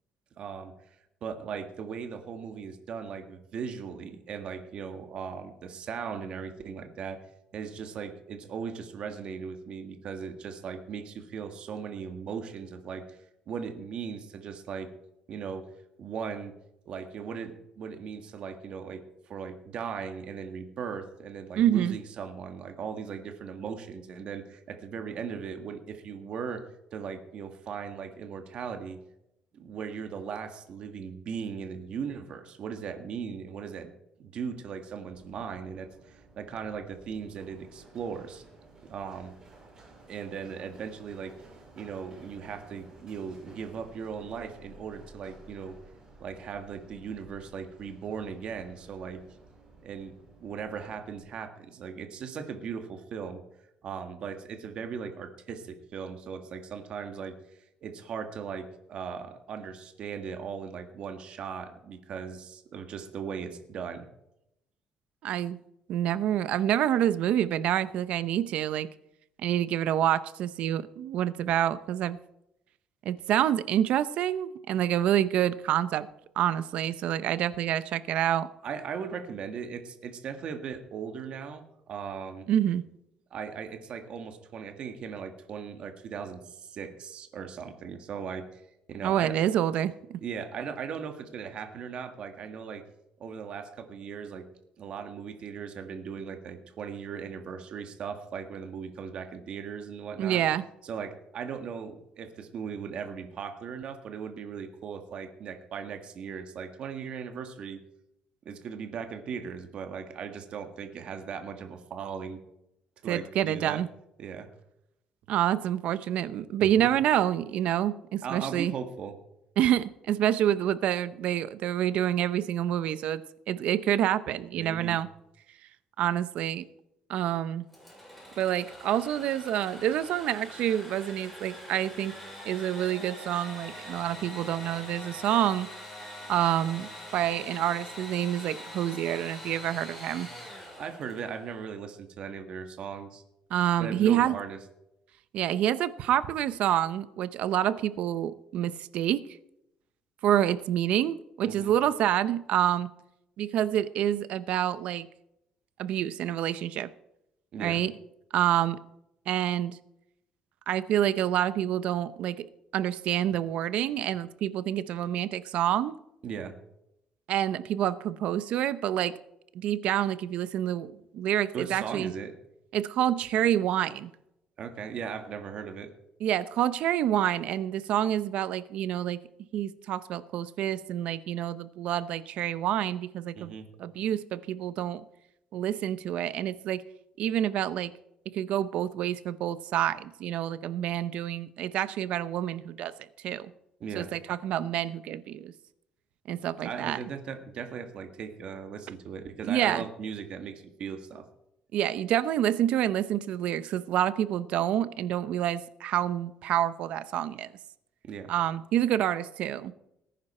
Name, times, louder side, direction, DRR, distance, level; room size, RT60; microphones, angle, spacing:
voice 1, 0.4-0.7 1.2-7.2 7.5-13.2 13.5-14.9 15.3-15.6 16.0-16.5 16.8-26.6 26.9-29.0 29.5-33.9 34.2-38.4 38.8-39.3 40.0-41.3 41.7-45.7 46.2-49.2 49.8-53.4 53.8-57.3 57.8-64.1 78.6-82.5 83.3-88.6 88.9-89.4 90.2-92.8 93.2-94.4 94.8-100.4 100.8-107.8 108.4-112.4 113.0-113.8 114.2-114.5 116.6-116.9 118.2-119.1 124.5-125.0 140.8-143.2 143.8-144.6 151.4-151.7 157.5-157.8 166.2-166.5 171.5-172.3 174.6-175.9 183.3-183.7 193.8-194.1 196.6-201.3 208.0-208.3, right 6 dB, 50° right, 6 dB, 1.7 m, -38 dB
voice 2, 21.6-22.0 65.2-65.6 65.9-68.9 69.4-72.2 73.0-76.1 76.4-78.5 82.5-82.8 89.0-90.2 100.2-100.6 113.1-113.9 115.3-118.7 119.6-123.2 123.5-125.1 126.0-126.6 127.1-127.6 128.4-132.1 132.4-135.7 136.3-140.3 143.5-144.4 145.3-149.2 150.2-152.9 153.4-155.1 155.8-156.9 157.6-157.9 158.3-158.8 159.3-159.8 160.7-162.5 162.7-166.0 167.3-169.1 169.5-172.1 172.7-174.1 176.2-179.2 179.5-185.0 185.5-186.8 187.2-187.9 188.3-193.5 193.9-195.5 196.3-197.0 199.4-199.8 201.7-207.5 208.3-209.7, right 11 dB, 70° right, 15 dB, 0.7 m, -27 dB
Run, 35.1-51.2, right 2 dB, 30° right, 5.1 m, -54 dB
Engine / Sawing, 127.7-141.4, left 1 dB, 5° left, 6.9 m, -44 dB
18.5 x 10.5 x 4.3 m, 0.83 s
cardioid pair, 155°, 2 cm